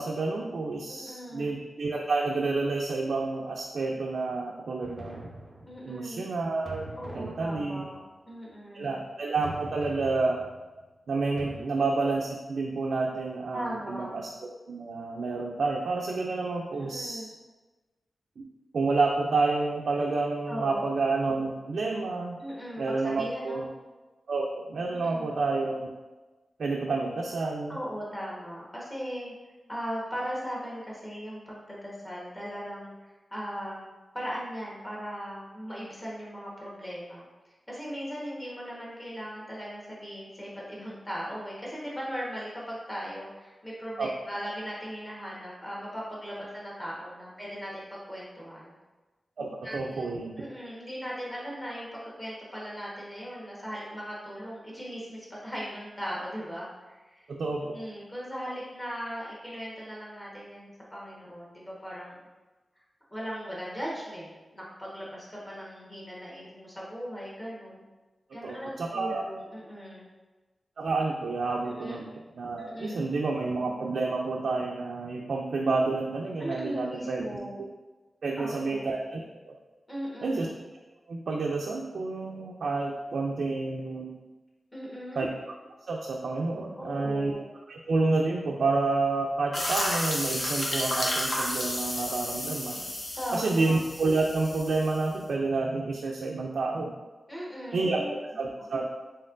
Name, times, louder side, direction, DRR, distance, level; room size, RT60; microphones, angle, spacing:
voice 1, 0.0-5.2 5.9-7.9 8.7-10.4 11.1-14.3 14.7-17.2 18.4-18.5 18.7-22.4 22.8-23.6 24.3-25.9 26.6-27.8 44.0-44.1 49.4-50.3 57.3-57.8 68.4-69.2 70.8-72.1 72.4-77.4 78.2-79.2 79.5-79.6 80.2-80.5 81.1-84.1 85.2-85.3 85.9-92.8 93.3-96.9 97.7-98.0 98.4-98.8, right 3 dB, 80° right, -1 dB, 0.3 m, -29 dB
voice 2, 0.9-1.6 5.7-6.3 7.0-8.9 11.5-11.6 13.5-14.1 16.7-17.3 20.5-20.9 22.4-23.7 24.8-25.3 27.7-29.3 29.7-33.9 34.1-37.3 37.7-48.7 49.6-50.1 50.4-57.3 57.6-62.2 63.1-67.8 68.3-70.1 71.6-72.0 72.6-73.0 76.4-77.6 78.4-78.9 79.9-80.6 84.7-85.3 86.8-87.4 93.2-93.8 97.3-98.1, equal, 15° left, -6 dB, 1.2 m, -38 dB
sound 1, 4.8-6.0 6.7-8.0 9.4-10.8 11.4-11.6, right 1 dB, 20° right, 0.5 m, -44 dB
sound 2, 89.5-95.1, left 1 dB, 50° left, 0.8 m, -32 dB
4.2 x 3.7 x 2.5 m, 1.2 s
wide cardioid pair, 125°, 0 cm